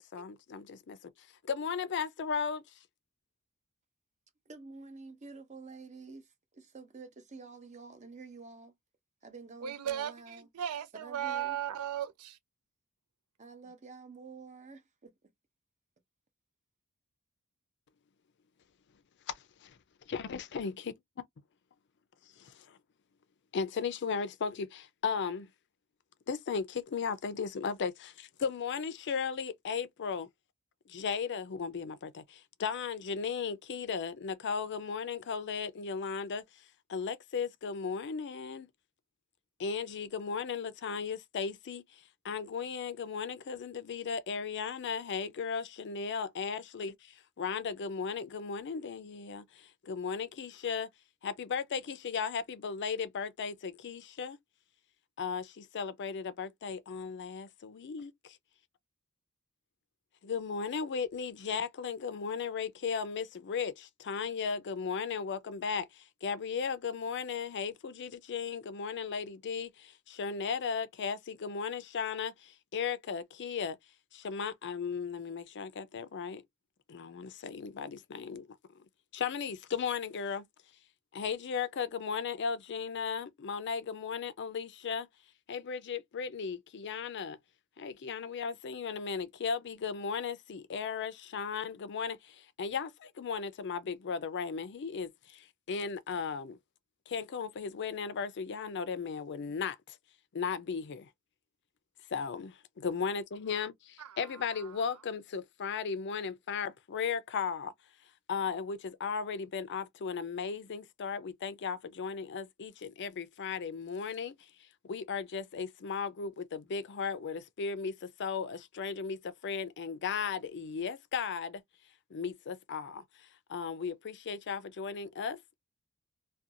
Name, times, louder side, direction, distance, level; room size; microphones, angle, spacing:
voice 1, 0.1-1.0 1.4-2.6 19.3-19.8 20.1-20.9 22.4-22.8 23.5-25.5 26.3-30.3 30.9-38.7 39.6-50.9 51.2-54.4 55.2-58.4 60.3-73.8 74.1-76.4 76.9-78.8 79.1-80.4 81.1-85.1 85.5-87.4 87.8-96.6 97.1-100.0 100.3-101.1 102.1-107.7 108.3-121.6 122.1-125.4, left 6 dB, 55° left, 0.4 m, -36 dB
voice 2, 4.5-8.8 9.2-10.5 10.9-11.6 13.4-15.2, right 4 dB, 35° right, 0.6 m, -49 dB
voice 3, 9.6-12.4 104.0-104.5, right 10 dB, 85° right, 0.5 m, -37 dB
2.5 x 2.2 x 2.7 m
head